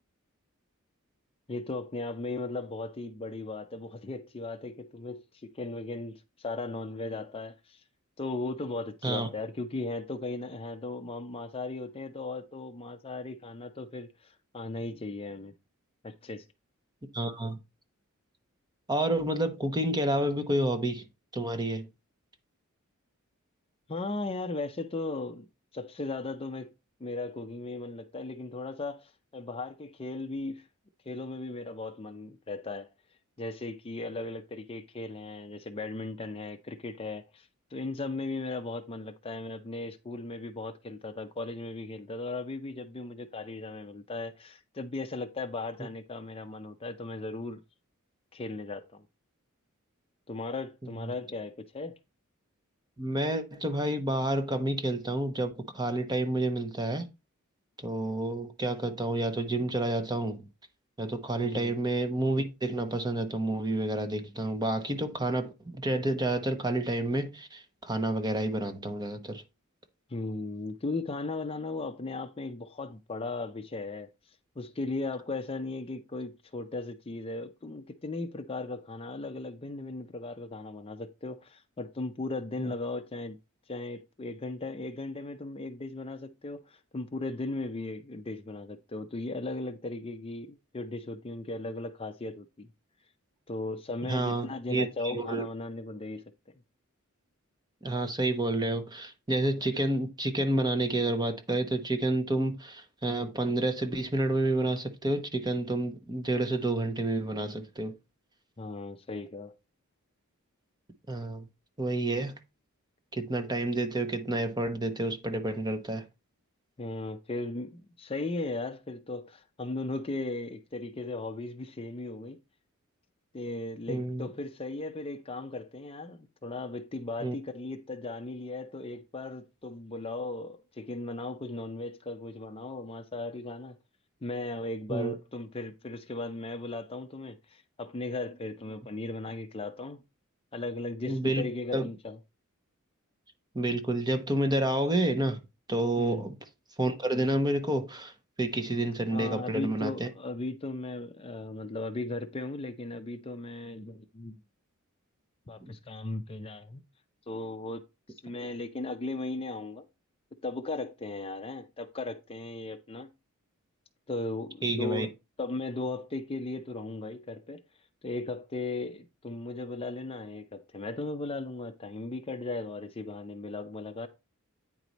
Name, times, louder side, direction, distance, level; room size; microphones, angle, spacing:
voice 1, 1.5-7.8 8.2-15.5 16.0-16.4 23.9-25.5 25.7-26.7 27.0-30.7 31.1-32.9 33.4-47.6 48.3-49.0 50.3-51.9 61.4-61.7 70.1-74.1 74.6-83.4 83.7-92.7 93.5-96.3 108.6-109.5 116.8-122.4 123.3-133.8 134.2-140.0 140.5-142.2 146.0-146.3 149.1-154.4 155.5-156.8 157.3-157.8 158.2-159.9 160.4-163.1 164.1-165.1 165.4-167.6 168.0-174.1, left 2 dB, 25° left, 0.5 m, -37 dB
voice 2, 17.1-17.6 18.9-21.1 21.3-21.9 53.0-57.1 57.8-60.4 61.0-69.4 82.6-82.7 94.1-95.5 97.8-107.9 111.1-111.5 111.8-112.3 113.1-116.0 123.9-124.2 127.2-127.4 134.9-135.1 141.1-141.5 141.7-141.9 143.5-145.4 145.7-146.4 146.8-148.1 148.4-150.1 155.6-155.7 164.6-165.1, right 1 dB, 20° right, 1.0 m, -29 dB
9.2 x 4.6 x 4.1 m
head